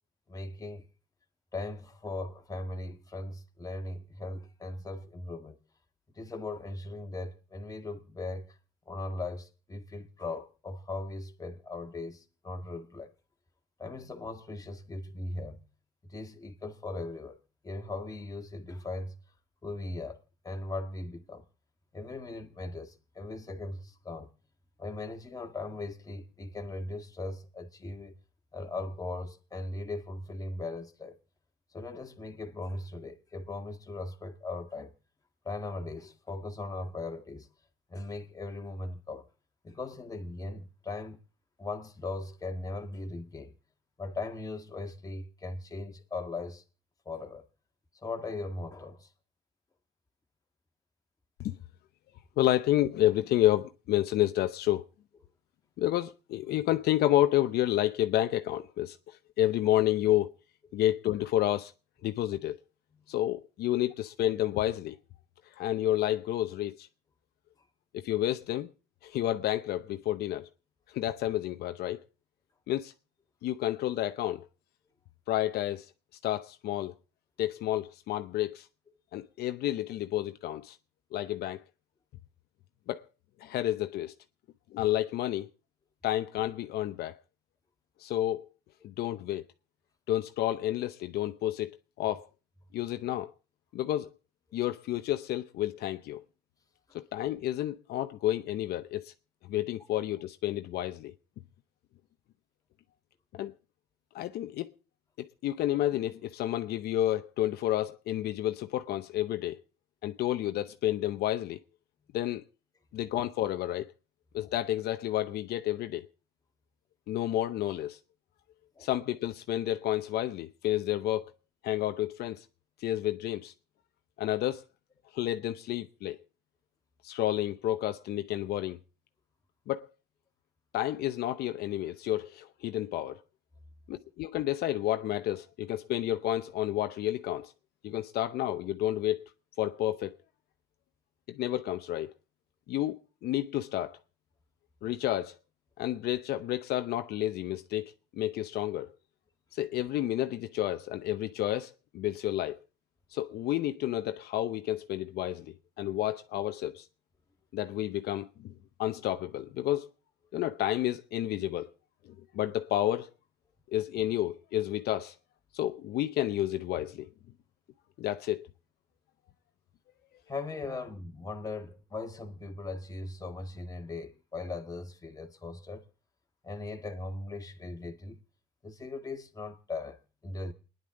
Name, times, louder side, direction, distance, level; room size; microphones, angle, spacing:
voice 1, 0.3-0.9 1.5-5.6 6.1-8.6 8.9-13.1 13.8-15.6 16.1-17.4 17.6-19.2 19.6-21.4 21.9-24.3 24.8-28.1 28.5-31.2 31.7-34.9 35.4-37.5 37.9-39.2 39.6-41.2 41.6-43.5 44.0-46.6 47.0-47.5 48.0-49.1 88.8-88.9 96.9-97.0 118.7-118.9 170.3-175.9 176.4-178.2 178.6-180.5, left 2 dB, 20° left, 1.8 m, -39 dB
voice 2, 52.4-54.8 55.8-60.3 60.7-61.7 62.0-62.6 63.1-65.0 65.6-66.9 67.9-68.7 69.0-70.5 70.9-72.0 72.7-72.9 73.4-74.5 75.3-75.9 76.2-76.9 77.4-78.7 79.1-80.8 81.1-81.6 82.9-83.0 83.4-84.1 84.7-85.5 86.0-87.2 88.0-88.5 88.8-89.4 90.1-92.3 92.7-93.3 93.7-94.1 94.5-96.2 96.9-99.1 99.5-101.1 103.3-103.5 104.1-104.7 105.2-109.6 110.0-111.6 112.1-112.4 112.9-113.9 114.3-116.1 117.1-118.0 118.8-121.3 121.6-122.4 122.8-123.5 124.2-124.6 125.1-126.2 127.0-128.8 129.7-129.9 130.7-133.2 133.9-137.5 137.8-139.2 139.6-140.2 141.3-142.1 142.7-144.0 144.8-145.4 145.8-148.9 149.5-152.6 153.1-156.9 157.5-158.5 158.8-159.9 160.3-161.7 162.0-163.1 163.7-165.1 165.5-167.1 168.0-168.5, left 13 dB, 70° left, 0.8 m, -30 dB
28.5 x 10.5 x 3.7 m
cardioid pair, 110°, 17 cm